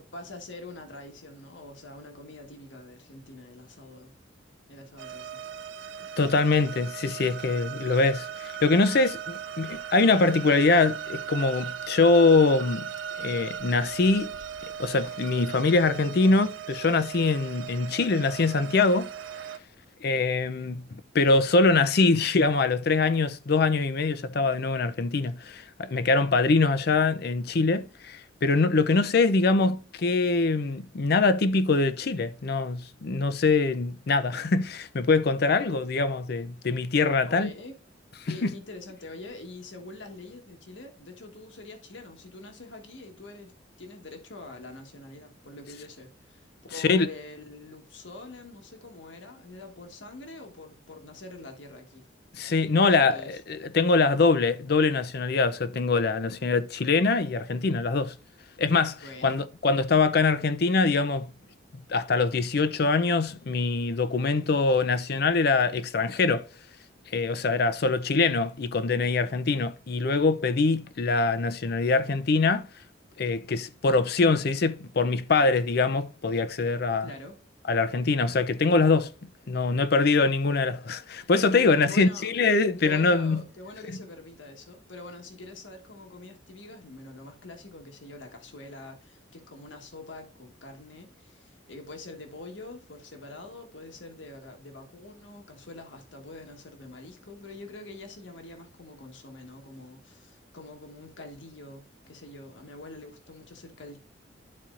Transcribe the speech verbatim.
pasa a ser una tradición, ¿no? O sea, una comida típica de Argentina, el asado, el asado de cabeza. Totalmente, sí, sí, es que lo es. Lo que no sé es, hay una particularidad, es como yo eh, nací, o sea, mi familia es argentina, yo nací en, en Chile, nací en Santiago, eh, pero solo nací, digamos, a los tres años, dos años y medio ya estaba de nuevo en Argentina. Me quedaron padrinos allá en Chile, pero no- lo que no sé es, digamos, que nada típico de Chile, no, no sé nada. ¿Me puedes contar algo, digamos, de, de mi tierra natal? Oye, eh, qué, qué interesante, oye, y según las leyes de Chile, de hecho tú serías chileno, si tú naces aquí y tú eres, tienes derecho a la nacionalidad, por lo que yo sé. Por Sí, el Upsonen, no sé cómo era, ¿era por sangre o por, por nacer en la tierra aquí? sí, no, la, Entonces, eh, tengo la doble, doble nacionalidad, o sea, tengo la nacionalidad chilena y argentina, las dos. Es más, bueno, cuando, cuando estaba acá en Argentina, digamos, hasta los dieciocho años, mi documento nacional era extranjero, eh, o sea, era solo chileno y con D N I argentino. Y luego pedí la nacionalidad argentina, eh, que es por opción, se dice, por mis padres, digamos, podía acceder a, claro. a la Argentina, o sea, que tengo las dos. No, no he perdido ninguna de las dos. Por eso te digo, Qué nací en bueno, Chile, qué pero no. bueno, qué bueno que se permita eso. Pero bueno, si quieres saber como comidas típicas, bueno, lo más clásico, que sé yo, la cazuela, que es como una sopa con carne, eh, puede ser de pollo por separado, puede ser de, vaca- de vacuno, cazuelas hasta pueden hacer de marisco, pero yo creo que ya se llamaría más como consomé, ¿no? Como, como, como un caldillo, qué sé yo. A mi abuela le gustó mucho hacer caldillo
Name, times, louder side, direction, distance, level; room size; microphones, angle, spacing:
voice 1, 0.0-4.1 4.7-5.4 29.2-29.3 37.2-37.7 38.3-43.5 43.8-52.0 52.7-53.4 54.1-54.3 59.0-59.4 77.0-77.4 81.8-82.3 82.8-104.0, left 2 dB, 80° left, 1.4 m, -45 dB
sound 1, 5.0-19.6, right 8 dB, 80° right, 0.5 m, -38 dB
voice 2, 6.2-12.9 13.2-14.3 14.8-19.1 20.0-37.5 38.2-38.5 46.8-47.1 52.4-58.2 58.6-61.3 61.9-66.4 67.1-72.6 73.2-77.1 77.7-79.1 79.5-83.4, left 3 dB, 55° left, 0.5 m, -23 dB
12.0 x 4.3 x 2.5 m
head